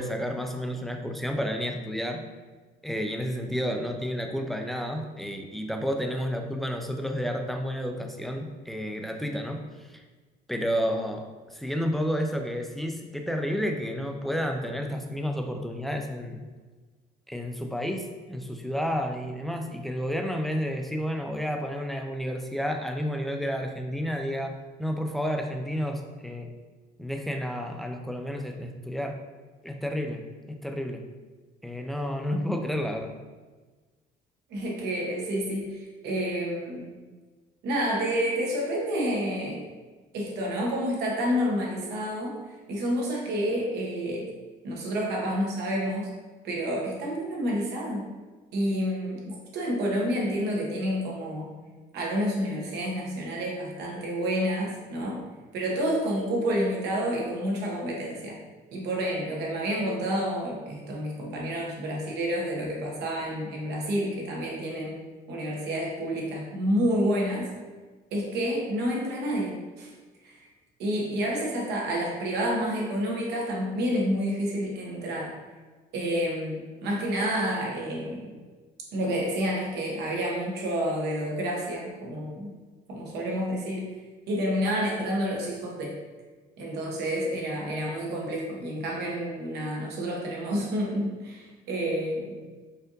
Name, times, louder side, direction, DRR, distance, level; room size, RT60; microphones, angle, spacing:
voice 1, 0.0-2.2 2.8-10.0 10.5-16.4 17.3-24.5 24.8-26.5 27.0-29.2 29.6-30.2 30.5-31.0 31.6-33.1, equal, ahead, 3 dB, 0.3 m, -31 dB
voice 2, 34.5-37.0 37.6-39.6 40.1-44.3 44.6-46.1 46.4-48.1 48.5-51.5 51.9-55.2 55.5-58.4 58.7-65.0 65.3-67.5 68.1-69.9 70.2-70.4 70.8-75.3 75.9-78.3 78.9-82.5 82.9-84.0 84.3-86.0 86.6-92.4, equal, 80° right, -2 dB, 0.9 m, -29 dB
4.3 x 2.5 x 2.6 m, 1.3 s
cardioid pair, 110°, 17 cm